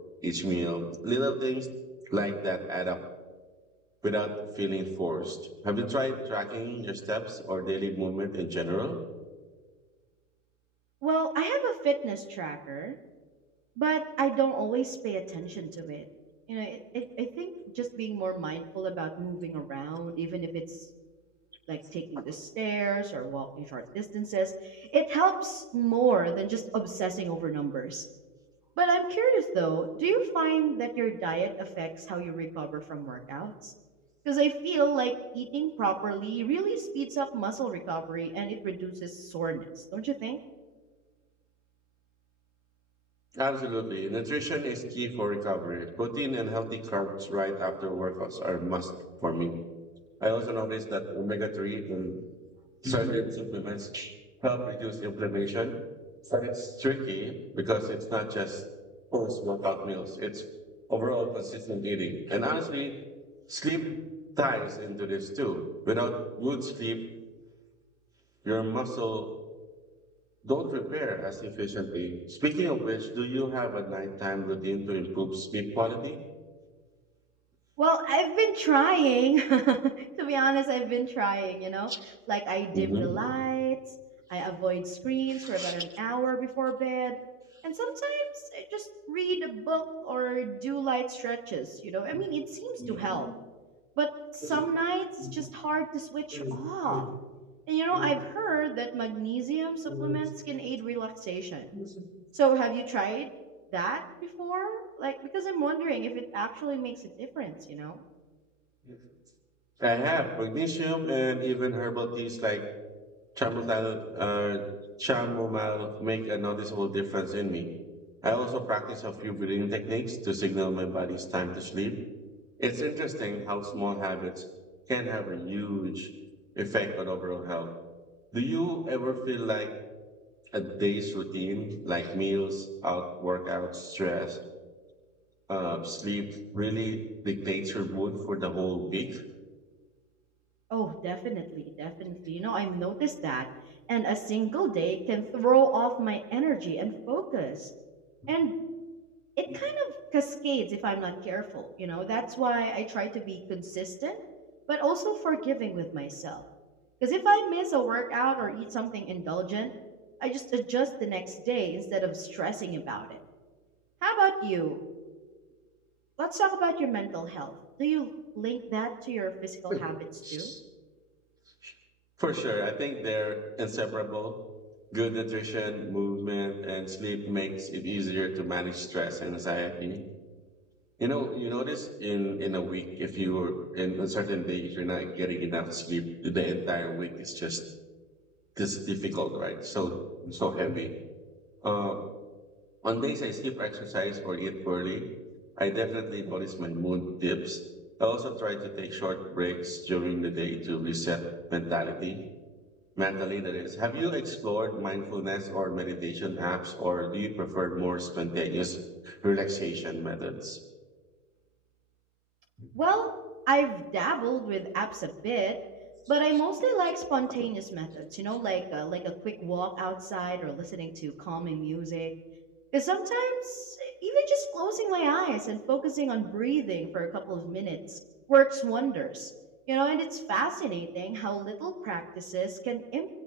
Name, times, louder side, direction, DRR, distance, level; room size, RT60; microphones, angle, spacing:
voice 1, 0.2-1.7 2.1-3.0 4.0-9.0 15.5-15.6 43.3-48.9 49.2-49.5 50.2-52.2 52.8-54.1 54.4-55.8 56.3-58.6 59.1-60.4 60.9-63.0 63.5-64.0 64.4-67.1 68.4-69.3 70.4-76.2 81.9-82.0 82.7-83.1 84.3-84.5 85.3-85.8 92.1-92.2 92.8-93.2 94.5-94.6 95.2-95.3 96.3-96.6 96.9-97.1 97.9-98.1 99.9-100.2 101.7-102.0 108.9-109.0 109.8-112.6 113.4-114.6 115.0-117.7 118.2-122.0 122.6-124.5 124.9-126.1 126.6-127.7 128.3-129.7 130.5-134.4 135.5-136.3 136.5-139.2 149.5-149.6 169.7-169.8 170.2-170.6 171.6-171.7 172.2-174.3 174.9-180.0 181.0-187.6 188.6-190.0 190.2-190.9 191.6-192.0 192.8-195.0 195.6-197.6 198.0-201.2 201.5-202.2 203.0-208.8 209.0-210.6 212.6-212.7, right 1 dB, 10° right, 3 dB, 2.0 m, -31 dB
voice 2, 11.0-13.0 13.8-16.0 16.5-20.8 21.7-28.0 28.8-33.7 34.2-40.4 77.8-81.9 82.3-83.8 84.3-87.2 87.6-93.3 94.0-97.1 97.7-101.7 102.3-103.3 103.7-108.0 140.7-143.5 143.9-147.7 148.3-148.6 149.4-154.2 154.7-156.4 157.0-159.7 160.2-163.2 164.0-164.8 166.2-168.1 168.3-169.9 170.3-170.5 212.7-213.1 213.5-215.6 216.1-222.1 222.7-228.0 228.3-229.3 229.7-233.1, right 6 dB, 40° right, 5 dB, 1.2 m, -29 dB
26.5 x 17.0 x 2.7 m, 1.4 s
hypercardioid pair, 140°, 44 cm